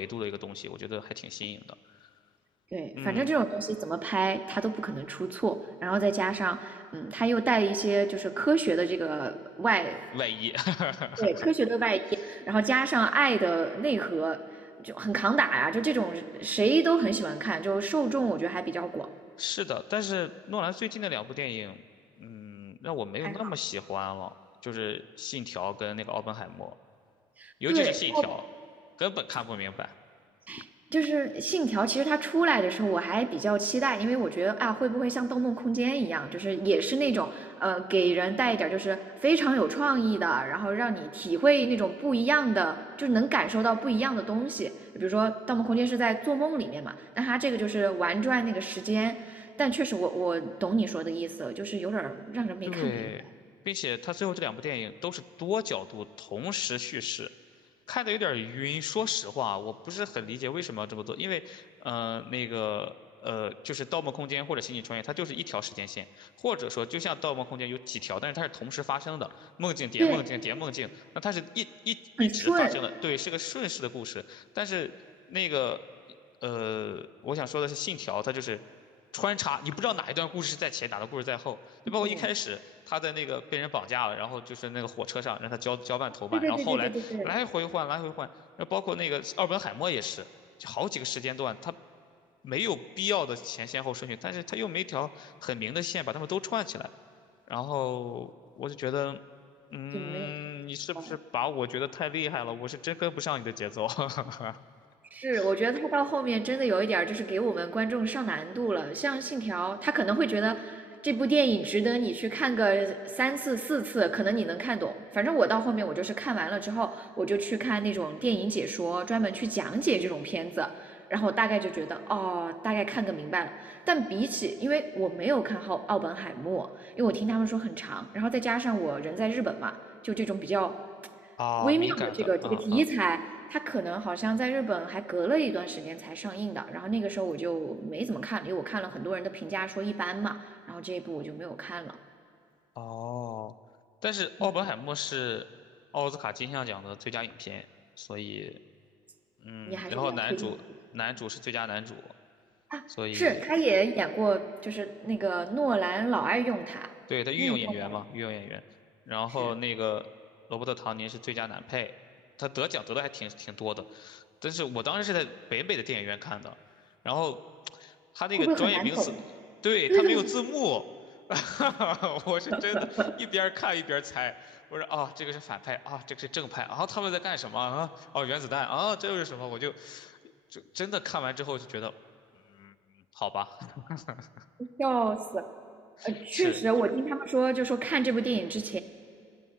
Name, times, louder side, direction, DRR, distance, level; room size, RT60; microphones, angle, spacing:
voice 1, 0.0-1.7 3.0-3.3 10.1-11.5 19.4-21.8 22.2-24.3 24.6-26.7 27.6-28.4 29.0-29.9 52.7-53.2 53.7-57.3 57.9-62.9 63.2-74.9 75.3-75.8 76.4-78.6 79.1-82.6 82.9-88.3 88.6-90.3 90.6-91.7 92.4-96.9 97.5-99.2 99.7-104.6 105.3-105.6 131.4-132.8 142.8-143.5 144.0-145.4 145.9-147.7 148.0-148.6 149.4-150.6 150.9-152.0 153.0-153.4 157.1-158.6 159.1-160.1 160.5-161.9 162.4-166.5 167.0-167.4 167.7-169.1 169.6-170.8 171.3-180.2 180.5-181.9 182.5-182.7 183.1-184.4 186.0-186.6, left 10 dB, 45° left, 17 dB, 0.4 m, -33 dB
voice 2, 2.7-10.0 11.2-14.4 14.8-19.1 23.2-23.4 27.4-28.3 30.5-30.7 30.9-53.1 70.0-70.2 72.2-72.8 82.0-82.2 86.3-87.3 99.9-100.3 101.0-101.1 105.1-129.8 130.0-130.8 131.6-133.2 133.5-142.0 149.7-150.5 152.7-152.8 153.1-156.9 157.4-158.0 159.4-159.5 168.3-169.1 169.9-170.2 172.5-173.1 184.8-185.4 186.0-188.8, right 4 dB, 15° right, 8 dB, 0.5 m, -28 dB
21.5 x 9.0 x 7.1 m, 2.3 s
cardioid pair, 140°, 11 cm